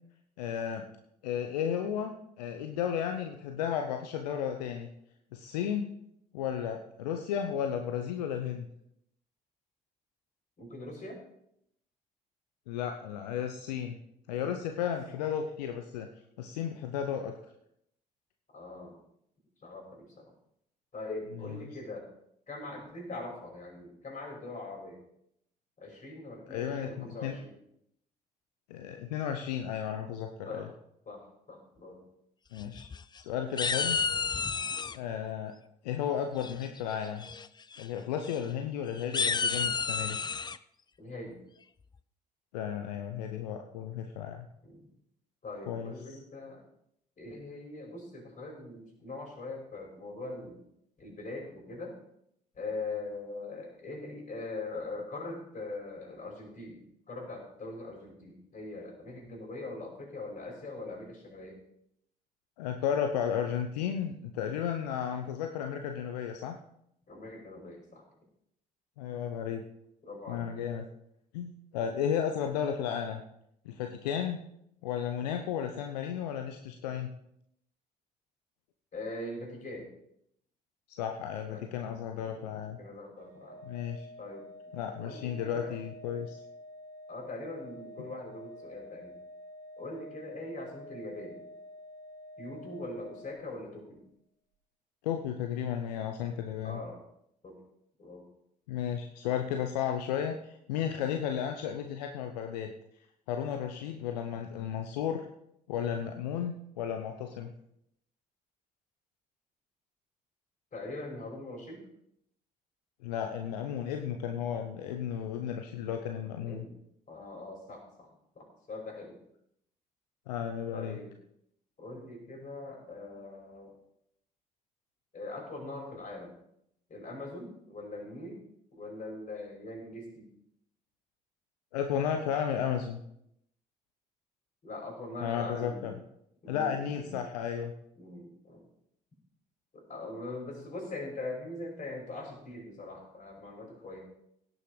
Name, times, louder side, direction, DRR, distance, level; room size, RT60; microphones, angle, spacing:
voice 1, 0.4-0.8 1.2-4.9 5.3-5.9 6.3-8.7 12.7-14.0 14.3-16.1 16.4-17.4 26.5-27.4 28.7-30.7 32.5-32.9 33.2-34.0 34.9-35.5 35.8-37.2 37.8-40.2 42.5-44.5 45.7-45.9 62.6-66.6 69.0-69.6 70.3-70.9 71.3-73.2 73.6-74.4 74.8-77.1 80.9-82.8 83.6-84.1 84.7-86.4 88.0-88.1 95.0-96.8 98.7-102.7 103.3-105.3 105.7-107.5 113.0-116.6 120.3-121.0 131.7-133.0 135.2-135.9 136.5-137.7, left 8 dB, 75° left, 5 dB, 0.8 m, -33 dB
voice 2, 10.6-11.2 18.5-19.0 19.6-20.3 20.9-22.1 22.5-25.0 25.8-27.6 30.4-30.7 31.1-32.0 41.0-41.4 44.6-44.9 45.4-46.6 47.2-50.6 51.0-52.0 52.5-61.6 67.1-68.0 70.0-70.6 78.9-79.9 81.5-81.6 82.2-83.6 84.2-85.8 87.1-89.2 89.8-91.4 92.4-94.0 96.6-97.0 97.4-97.6 98.0-98.2 110.7-111.8 116.4-116.7 117.1-118.1 118.3-119.2 120.7-121.1 121.8-123.7 125.1-126.3 126.9-128.4 128.7-130.3 134.6-135.9 136.4-137.2 138.0-138.6 139.7-144.0, left 2 dB, 35° left, 0 dB, 5.9 m, -42 dB
sound 1, 32.6-33.2 33.6-35.0 36.4-36.8 37.2-37.5 37.7-37.8 38.2-38.4 39.0-40.6, left 5 dB, 20° left, 0.4 m, -31 dB
Organ, 83.2-93.8, left 1 dB, 70° right, 2.4 m, -49 dB
17.0 x 6.9 x 4.9 m, 0.75 s
figure-of-eight pair, 50°, 21 cm